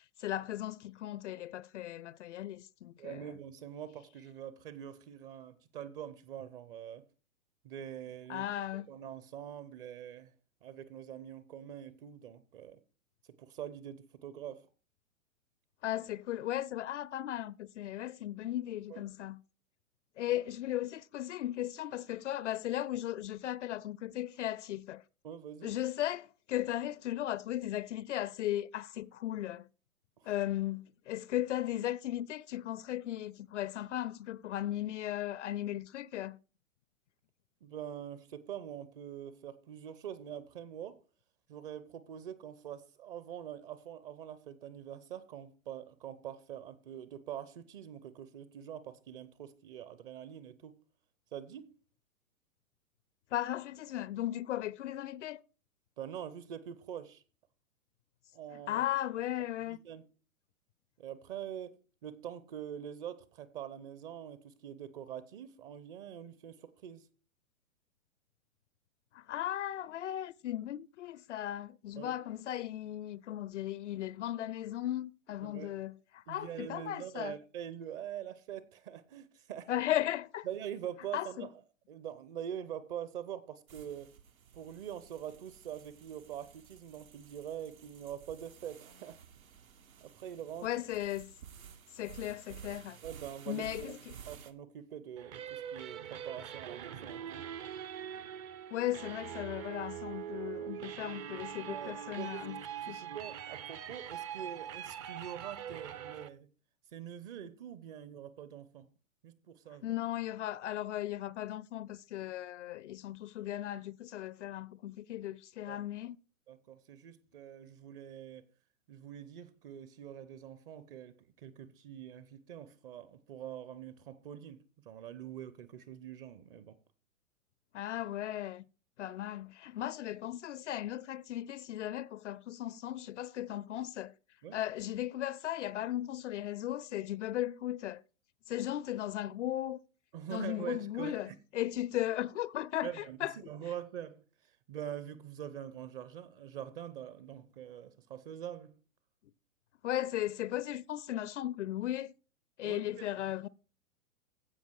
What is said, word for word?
C'est la présence qui compte et il est pas très matérialiste. Donc, Ouais, euh, mais bon, c'est moi parce que je veux après lui offrir un petit album, tu vois, genre euh, des les photos Ah, qu'on a ensemble et avec nos amis en commun et tout. Donc, euh, c'est pour ça l'idée de photographe. ah, c'est cool. Ouais, c'est vrai. Ah, pas mal, en fait. C'est, ouais, c'est une bonne idée, vu comme ça. Et je voulais aussi te poser une question parce que toi, bah, c'est là où je, je fais appel à ton côté créatif. Ouais, vas-y. Je sais que tu arrives toujours à trouver des activités assez, assez cool. Euh, est-ce que tu as des activités que tu penserais qui, qui pourraient être sympas un petit peu pour animer, euh, animer le truc? Ben, je sais pas, moi, on peut faire plusieurs choses, mais après, moi, j'aurais proposé qu'on fasse avant la, avant, avant la fête d'anniversaire, qu'on pa- qu'on part faire un peu de parachutisme ou quelque chose du genre, parce qu'il aime trop ce qui est adrénaline et tout. Ça te dit? Parachutisme. Donc, du coup, avec tous les invités? Ben non, juste les plus proches. En Ah, ouais, ouais. dizaine. Et après, le temps que les autres préparent la maison et tout ce qui est décoratif, on vient et on lui fait une surprise. Ah, ouais, c'est une bonne idée, ça. Je vois, Ouais. comme ça, il, comment dire, il est devant de la maison avant Ouais. de... Il Ah, vient à c'est la pas mal, maison et ça. après, il le, ouais, la fête. Ouais. D'ailleurs, il va pas Ah, s'en- c'est... non, D'ailleurs, il va pas le savoir parce que pour lui, on sera tous avec lui au parachutisme, donc il dirait qu'il n'y aura pas de fête. Après, il rentre, Ouais, c'est, c'est clair, c'est clair. ouais, ben, on va lui Mais dire qu'est-ce que... qu'il va s'en occuper de, de tout ce qui est préparation à la maison et tout. Ouais, c'est vrai que ça, voilà, ça, on peut, on peut faire, on peut laisser d'autres Et personnes toi, qu'est-ce un que petit tu peu. disais à propos? Est-ce que, est-ce qu'il y aura tes- les- ses neveux et tout, ou bien il n'y aura pas d'enfants? Juste pour savoir. Non, il y aura, alors, euh, il y aura pas d'enfants parce que euh, ils sont tous au Ghana. Du coup, ça va faire un peu compliqué de tous les ramener. D'accord, c'est juste, euh, je voulais, je voulais dire que s'il y aurait des enfants ou quel- quelques petits invités, on fera, on pourra ramener une trampoline, genre la louer ou quelque chose du genre, mais bon. Ah ouais, pas mal. Moi, j'avais pensé aussi à une autre activité, si jamais, pour faire tous ensemble. Je sais pas ce que t'en penses. Ouais, Euh, j'ai découvert ça il y a pas longtemps sur les réseaux. C'est du bubble foot. C'est genre, t'es dans un gros, dans ouais, une ouais, grosse je connais. boule et tu te... Ouais, ben, bien sûr, on pourra faire. Ben, vu que vous avez un grand jardin, jardin da- donc euh, ça sera faisable. Ouais, c'est, c'est possible. Je pense que ces machins, on peut louer Ouais, et les faire, ouais. euh, bon.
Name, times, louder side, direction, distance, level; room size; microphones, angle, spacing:
voice 1, 0.2-3.3 8.3-8.9 15.8-19.4 20.2-25.0 25.6-29.7 30.3-36.4 53.3-55.4 58.7-59.8 69.1-77.4 79.7-80.5 81.1-81.5 90.6-91.3 91.9-93.0 93.5-94.1 98.7-102.6 102.9-103.0 109.8-116.2 127.7-128.6 129.0-134.1 134.5-138.0 138.5-139.8 140.3-143.3 149.8-152.1 152.6-153.5, left 13 dB, 60° left, 0.5 m, -36 dB
voice 2, 3.0-7.0 7.6-10.3 10.6-12.8 13.4-14.7 18.9-19.0 20.3-20.4 25.2-25.7 30.2-30.3 37.6-41.0 41.5-50.8 51.3-51.7 56.0-57.2 58.3-58.8 59.7-60.0 61.0-61.8 62.0-67.1 72.0-72.1 75.4-75.7 76.3-79.7 80.5-81.5 81.9-84.1 84.5-89.2 90.0-90.7 93.0-94.0 94.3-97.5 101.7-106.5 106.9-108.9 109.2-109.9 115.7-115.8 116.5-118.5 118.9-126.8 134.4-134.6 140.1-141.4 142.8-148.8 152.6-153.1, right 10 dB, 40° right, 0.8 m, -44 dB
sound 1, 83.7-94.5, right 8 dB, 80° right, 1.5 m, -54 dB
sound 2, 95.2-106.3, right 9 dB, 25° right, 0.5 m, -43 dB
15.5 x 5.3 x 4.6 m
hypercardioid pair, 125°, 41 cm